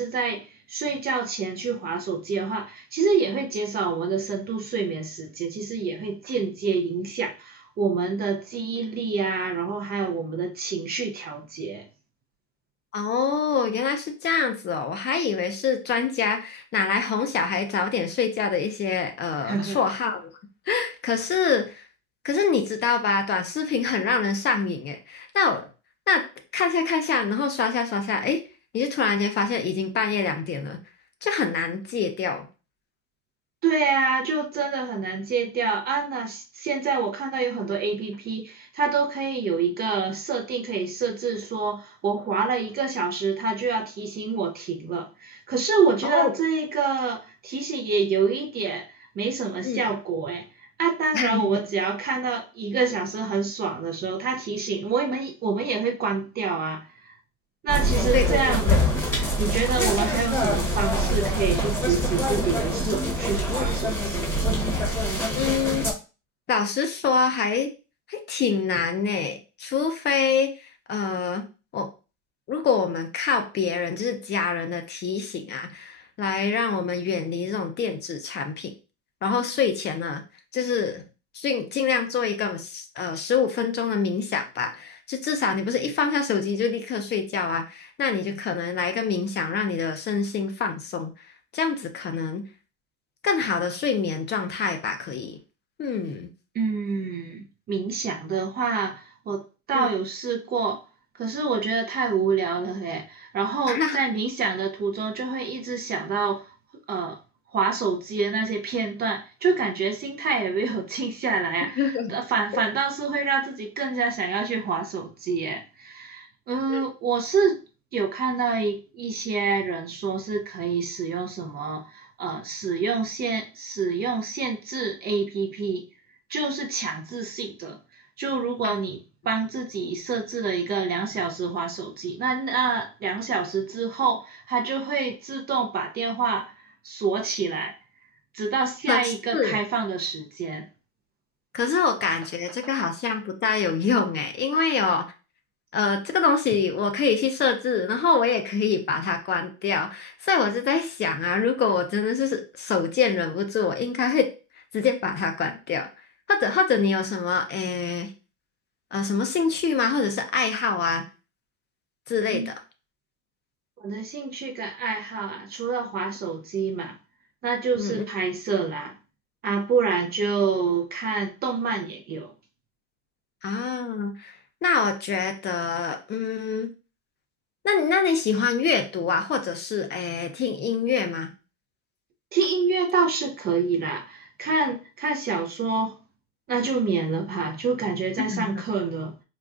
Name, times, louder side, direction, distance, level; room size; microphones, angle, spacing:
voice 1, 0.0-11.9 19.4-19.8 33.6-57.1 57.6-58.8 59.4-64.4 96.5-99.4 99.7-100.8 101.2-106.4 106.9-107.2 107.5-117.6 117.9-125.9 126.3-129.0 129.2-136.5 136.8-137.7 138.3-140.7 162.3-162.5 163.8-167.0 167.4-169.0 169.4-172.3 182.3-186.0 186.5-189.1, right 5 dB, 30° right, 0.4 m, -27 dB
voice 2, 12.9-20.3 20.7-21.9 22.2-25.7 26.1-26.3 26.5-28.4 28.7-30.8 31.2-32.4 46.0-46.3 49.6-49.8 51.1-51.6 58.1-58.8 65.3-65.9 66.5-67.7 68.1-71.4 71.7-71.9 72.5-78.7 79.2-80.2 80.5-81.0 81.3-91.1 91.5-92.4 93.2-95.4 95.8-96.3 99.7-99.9 103.7-104.0 111.8-112.1 112.5-112.6 116.7-116.8 128.6-128.7 138.9-139.6 141.5-145.1 145.7-154.3 154.7-155.9 156.3-158.1 158.9-161.0 162.1-162.5 167.8-168.1 173.4-174.3 174.6-176.7 177.6-181.3 188.2-188.6, left 6 dB, 30° left, 0.5 m, -25 dB
sound 1, 57.7-65.9, equal, 5° left, 0.9 m, -24 dB
3.8 x 2.3 x 2.4 m
supercardioid pair, 105°, 35 cm